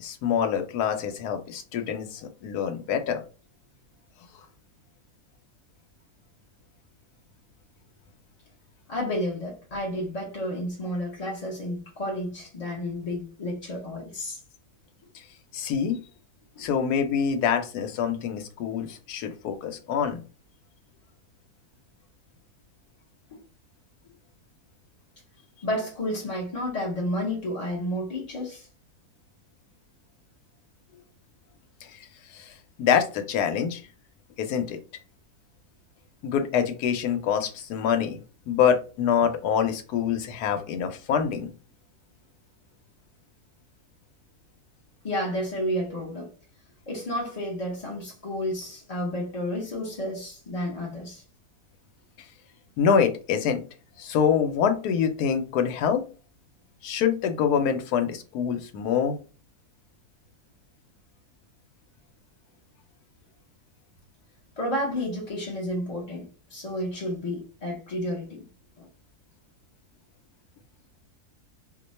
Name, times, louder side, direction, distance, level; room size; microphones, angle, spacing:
voice 1, 0.0-3.2 15.5-16.0 16.6-20.2 31.8-32.1 32.3-33.8 34.4-34.8 36.2-38.2 38.5-41.5 52.8-53.6 54.0-56.0 56.8-59.2, left 7 dB, 80° left, 1.2 m, -25 dB
voice 2, 8.9-14.4 16.5-16.6 25.6-28.7 45.0-46.3 46.9-51.2 64.6-68.4 68.8-68.9, equal, 40° left, 0.5 m, -31 dB
2.7 x 2.2 x 4.0 m
omnidirectional pair, 1.7 m